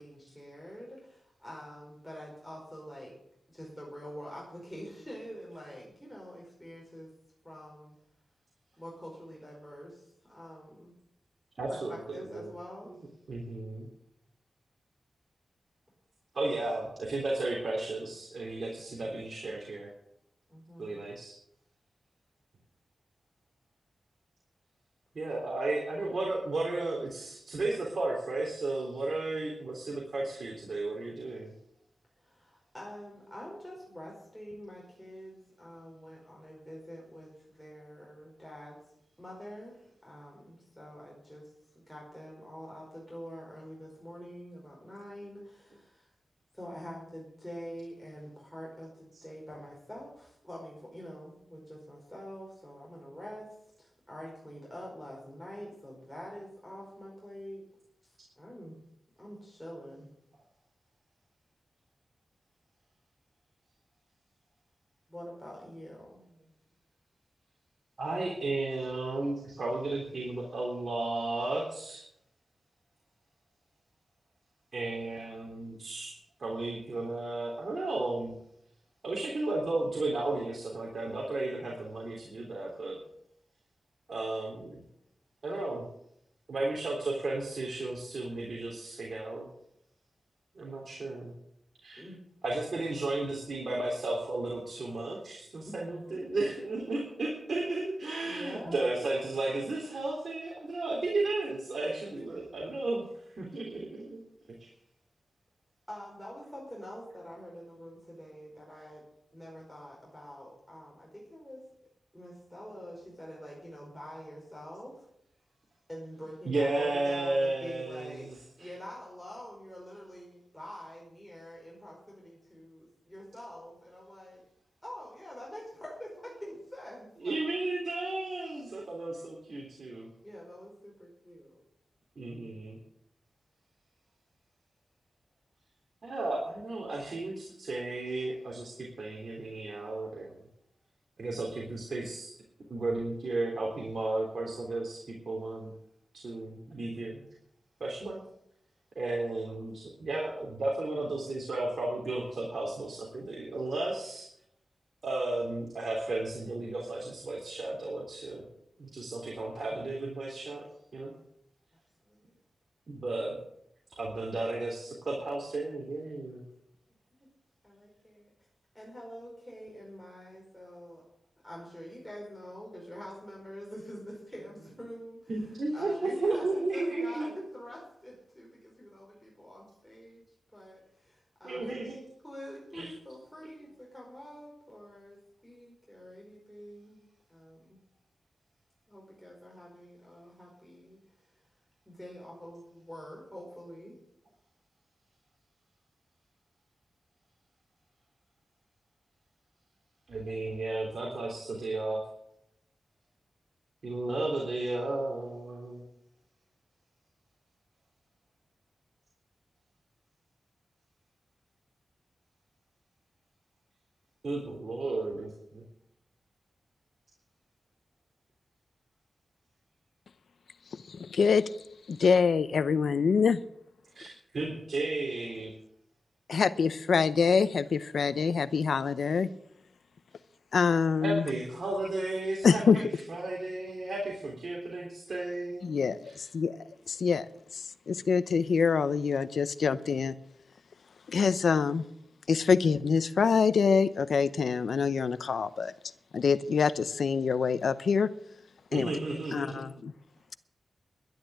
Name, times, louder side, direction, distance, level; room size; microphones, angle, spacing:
voice 1, 0.0-3.1 3.5-7.1 7.4-8.0 8.8-10.9 11.7-12.9 20.5-21.0 32.2-38.8 39.2-46.1 46.5-57.6 58.0-58.8 59.2-60.1 65.1-66.2 92.0-92.2 95.7-95.8 96.1-96.2 98.2-99.0 105.9-109.0 109.3-111.6 112.1-115.0 115.9-118.3 118.6-124.4 124.8-127.4 130.2-131.6 162.0-162.4 167.6-168.3 168.7-171.0 171.4-180.2 180.5-181.8 182.2-187.0 187.3-187.8 188.9-191.0 191.3-191.4 191.8-194.0, equal, 5° left, 5.0 m, -46 dB
voice 2, 11.6-12.5 12.9-13.0 13.3-13.9 16.3-19.9 20.8-21.4 25.2-31.5 68.0-72.0 74.7-78.4 79.0-83.0 84.1-84.9 85.4-85.9 86.5-89.5 90.6-91.3 91.8-92.1 92.4-103.1 103.4-104.2 104.6-104.7 116.5-118.7 127.2-130.1 132.2-132.8 136.0-140.3 141.2-142.3 142.7-145.7 146.1-147.2 147.8-148.2 149.0-154.3 155.0-158.4 158.8-160.6 160.9-161.1 162.9-163.4 164.0-166.4 175.3-177.3 181.4-182.0 182.7-182.9 200.1-202.0 203.8-205.8 214.2-215.6 223.9-225.5 231.0-235.6 236.0-236.2 248.7-249.6, right 2 dB, 60° right, 3.6 m, -34 dB
voice 3, 220.7-221.5 221.9-223.4 226.3-229.3 230.5-231.3 232.4-232.8 235.6-236.6 236.9-237.3 237.5-240.1 241.1-241.8 242.3-245.7 246.1-248.1 248.7-248.9 249.3-249.9, left 5 dB, 80° left, 0.7 m, -25 dB
12.0 x 10.5 x 8.7 m
wide cardioid pair, 90°, 0 cm